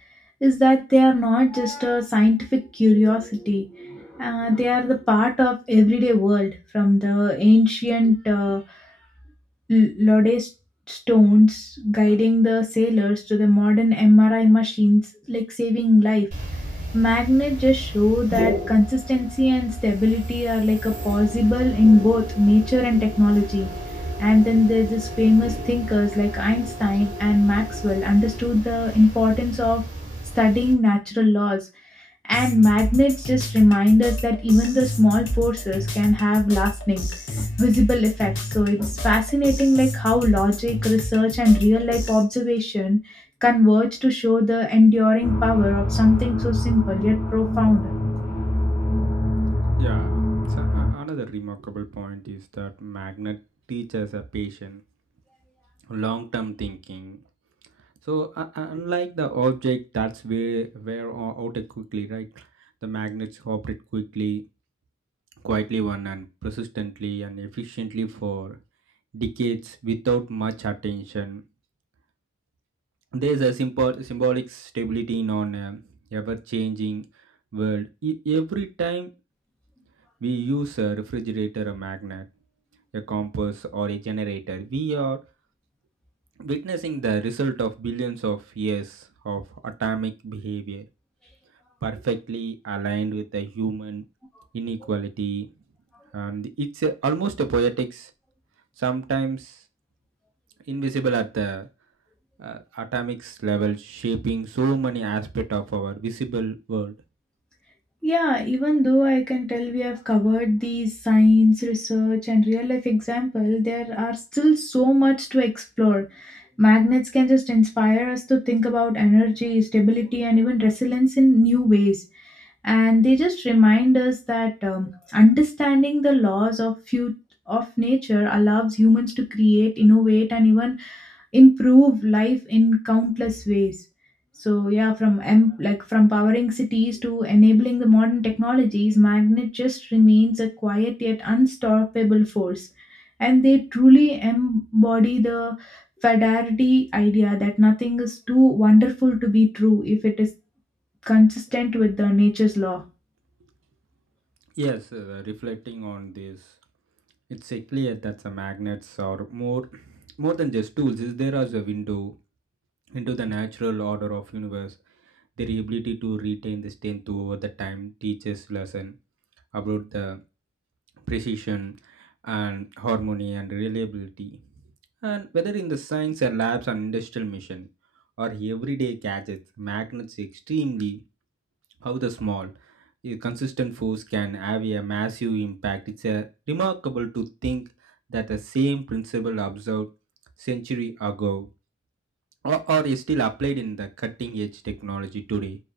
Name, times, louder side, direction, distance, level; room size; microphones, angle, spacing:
voice 1, 0.4-8.8 9.7-10.5 10.9-16.3 16.9-23.7 24.2-29.8 30.3-31.6 32.3-37.1 37.3-47.9 108.0-122.0 122.6-127.1 127.5-133.7 134.4-150.3 151.0-152.8, left 1 dB, 5° left, 0.4 m, -19 dB
sound 1, 16.3-30.7, right 1 dB, 35° right, 0.7 m, -31 dB
sound 2, 32.3-42.2, equal, 70° left, 0.6 m, -29 dB
sound 3, 45.2-50.9, left 1 dB, 20° left, 0.8 m, -23 dB
voice 2, 49.8-53.4 53.7-54.8 55.9-57.2 58.1-62.4 62.8-64.4 65.4-68.6 69.1-71.4 73.1-75.8 76.1-77.0 77.5-79.1 80.2-82.3 82.9-85.2 86.4-90.8 91.8-94.1 94.5-95.5 96.1-98.1 98.8-99.6 100.7-101.7 102.4-106.9 154.6-156.4 157.4-159.8 160.2-162.1 162.9-164.7 165.4-168.9 169.5-170.2 171.1-174.4 175.0-177.7 178.2-181.0 181.8-182.5 183.0-187.6 188.1-189.9 190.4-191.5 192.4-195.6, right 5 dB, 70° right, 0.4 m, -28 dB
2.3 x 2.3 x 2.4 m
head